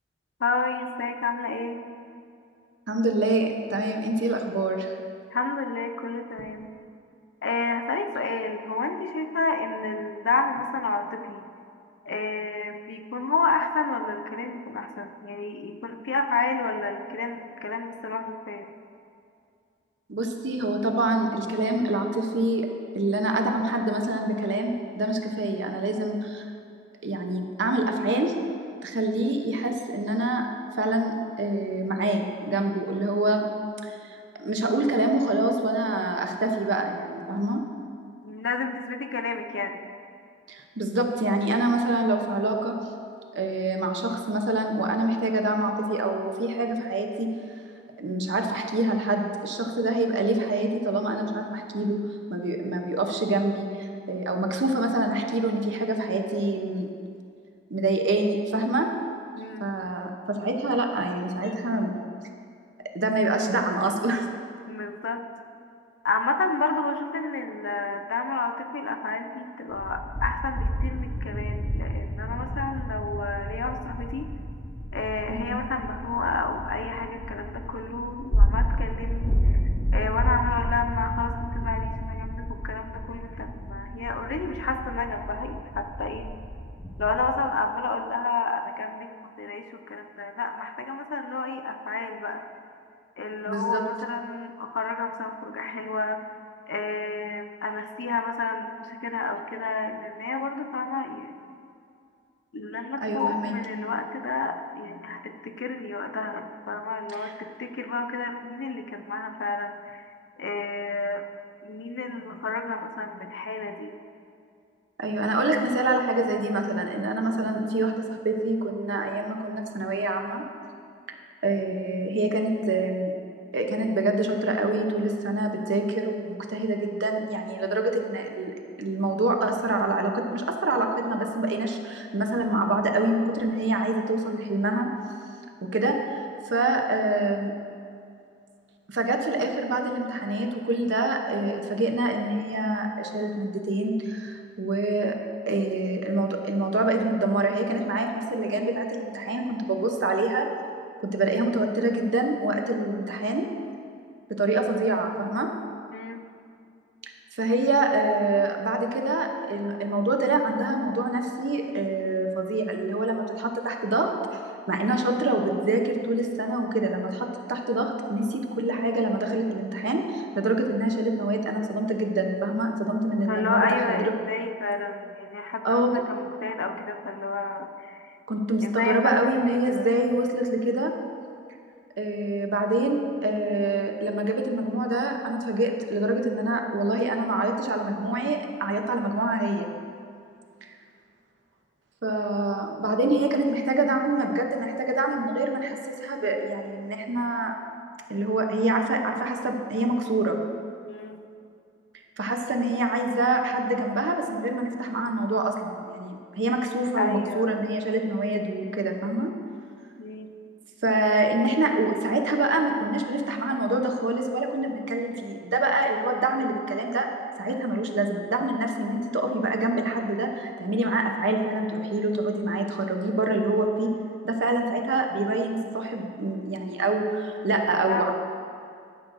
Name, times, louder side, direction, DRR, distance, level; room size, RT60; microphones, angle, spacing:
voice 1, 0.4-1.8 5.3-6.7 7.4-11.5 12.1-18.7 38.2-39.9 59.3-59.7 61.4-61.6 64.7-65.2 66.0-74.3 74.9-79.6 79.9-86.3 87.0-92.5 93.2-96.3 96.7-101.3 102.5-110.1 110.4-111.3 111.6-114.0 155.9-156.2 173.3-178.2 178.6-179.9 200.9-201.2 207.0-207.6 210.0-210.3 227.9-228.1, left 4 dB, 70° left, 7 dB, 0.5 m, -30 dB
voice 2, 2.9-4.9 20.1-22.7 22.9-26.5 27.0-28.3 28.8-30.5 30.8-33.4 33.8-37.6 40.5-42.7 43.3-47.3 48.0-52.0 52.3-56.9 57.7-58.9 59.6-61.9 62.9-64.3 75.3-75.5 93.5-93.8 103.0-103.5 115.0-120.4 121.4-123.1 123.5-128.5 128.8-134.9 135.7-137.5 138.9-145.1 145.5-150.5 151.0-153.5 154.4-155.5 157.3-164.4 164.7-174.0 175.6-175.9 178.3-180.9 182.0-189.7 190.6-190.7 192.0-197.5 198.1-200.4 202.2-209.3 210.8-217.1 217.4-223.9 224.2-228.1, right 2 dB, 75° right, 4 dB, 0.7 m, -26 dB
sound 1, 69.7-87.3, equal, 15° left, 1.7 m, -29 dB
13.0 x 6.2 x 2.5 m, 2.4 s
head